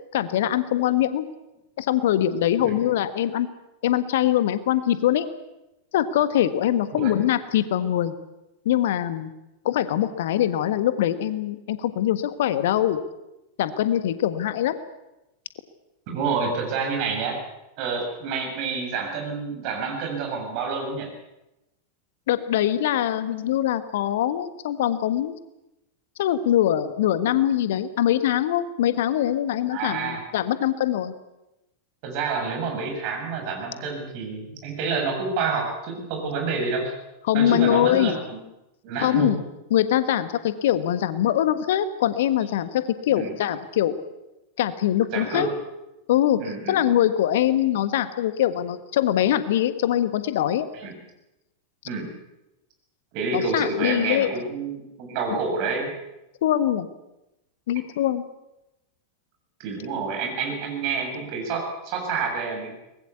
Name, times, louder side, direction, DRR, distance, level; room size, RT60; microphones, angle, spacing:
voice 1, 0.1-1.3 1.8-3.5 3.8-5.3 5.9-8.1 8.6-9.3 9.6-13.0 13.6-14.8 22.3-25.4 26.2-31.1 37.2-38.2 39.0-39.4 39.7-43.9 44.6-45.5 46.1-46.4 46.7-50.7 53.3-54.3 55.3-55.4 56.4-56.9 57.7-58.2, left 11 dB, 55° left, 12 dB, 1.4 m, -23 dB
voice 2, 16.1-17.4 17.8-21.1 29.7-30.2 32.0-36.9 37.3-38.4 38.8-39.3 43.2-43.3 45.1-45.5 46.4-46.8 50.7-50.9 51.8-52.1 53.1-55.9 59.6-62.7, right 4 dB, 45° right, 3 dB, 7.5 m, -28 dB
23.0 x 20.5 x 8.4 m, 0.93 s
figure-of-eight pair, 90°, 0 cm